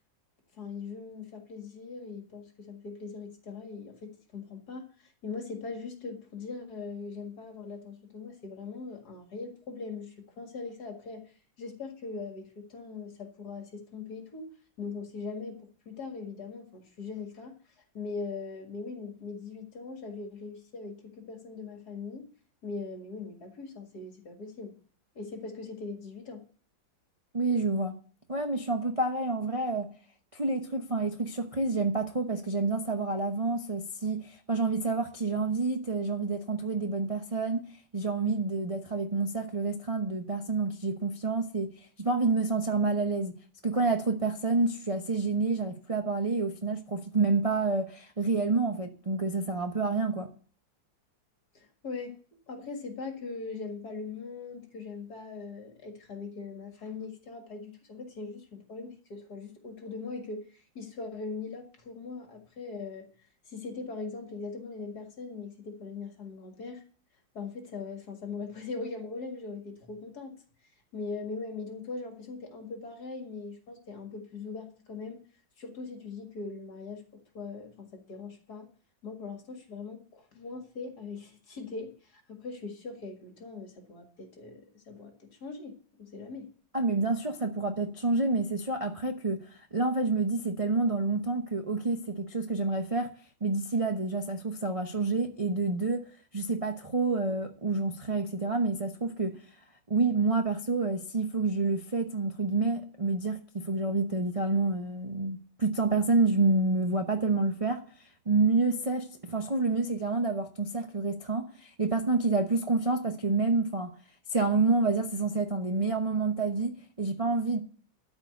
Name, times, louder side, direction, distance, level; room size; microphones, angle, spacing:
voice 1, 0.5-11.3 11.6-14.5 14.8-17.5 17.9-22.3 22.6-24.8 25.2-26.5 51.5-52.2 52.5-63.1 63.5-66.8 67.3-70.4 70.9-75.2 75.6-78.7 79.0-86.5, left 4 dB, 55° left, 2.4 m, -40 dB
voice 2, 27.3-28.0 28.3-29.9 30.3-37.7 37.9-41.7 42.0-43.4 43.6-50.3 86.7-89.4 89.7-93.1 93.4-96.0 96.3-99.4 99.9-107.9 108.3-113.9 114.3-117.6, right 3 dB, 35° right, 0.5 m, -28 dB
13.0 x 4.9 x 7.8 m
omnidirectional pair, 2.1 m